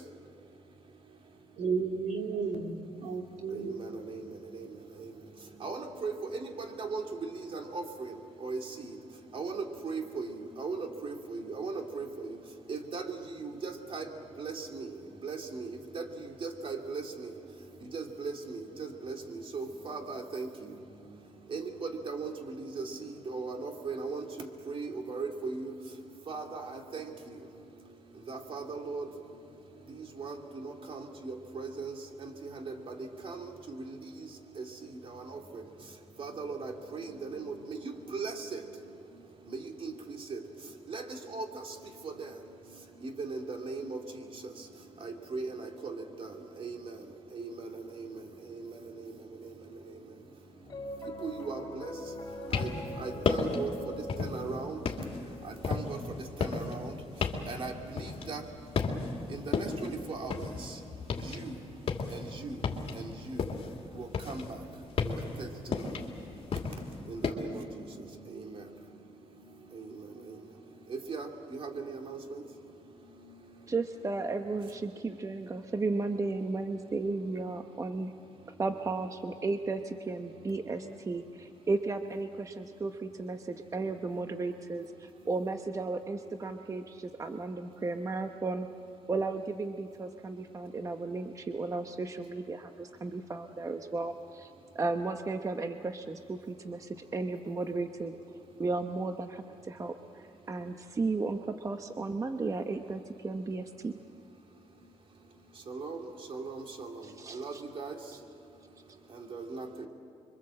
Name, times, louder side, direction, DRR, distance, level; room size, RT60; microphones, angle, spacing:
voice 1, 1.6-3.8, right 5 dB, 80° right, 3 dB, 2.2 m, -33 dB
voice 2, 3.5-4.2 4.5-4.6 5.6-6.5 6.8-7.0 7.5-7.8 8.4-8.6 9.3-10.3 10.6-12.3 12.7-14.1 14.4-14.9 15.2-15.7 15.9-16.0 16.4-17.0 17.9-20.5 21.5-22.3 22.6-25.7 26.3-27.1 28.3-29.1 30.2-30.4 30.6-31.9 32.2-32.7 33.2-33.5 33.8-33.9 35.1-35.6 36.2-37.5 37.8-38.6 39.5-40.4 40.9-41.0 41.3-41.5 42.0-42.3 43.0-44.0 45.0-46.3 46.6-46.7 47.3-47.7 48.0-48.1 48.5-48.6 51.2-51.9 52.5-52.7 53.0-53.7 54.2-54.8 55.7-56.0 56.4-56.9 57.5-58.4 59.3-60.3 61.3-61.5 62.1-62.5 62.9-63.4 64.0-64.4 65.4-65.5 67.1-67.6 68.3-68.6 69.7-69.8 70.9-71.3 71.6-72.4 105.7-106.0 106.3-107.0 107.3-107.9 109.3-109.7, right 4 dB, 50° right, 3 dB, 2.6 m, -38 dB
Piano, 50.6-61.1, left 1 dB, 30° left, 4.2 m, -46 dB
sound 1, 52.3-52.9 53.2-53.7 54.1-54.5 54.8-58.5 58.7-59.2 59.5-61.4 61.7-63.7 64.1-67.3, left 5 dB, 55° left, 2.6 m, -33 dB
voice 3, 73.7-78.1 78.5-88.7 89.1-104.0 107.0-107.6, right 3 dB, 25° right, 7 dB, 0.9 m, -34 dB
26.0 x 24.0 x 7.6 m, 2.5 s
cardioid pair, 105°, 12 cm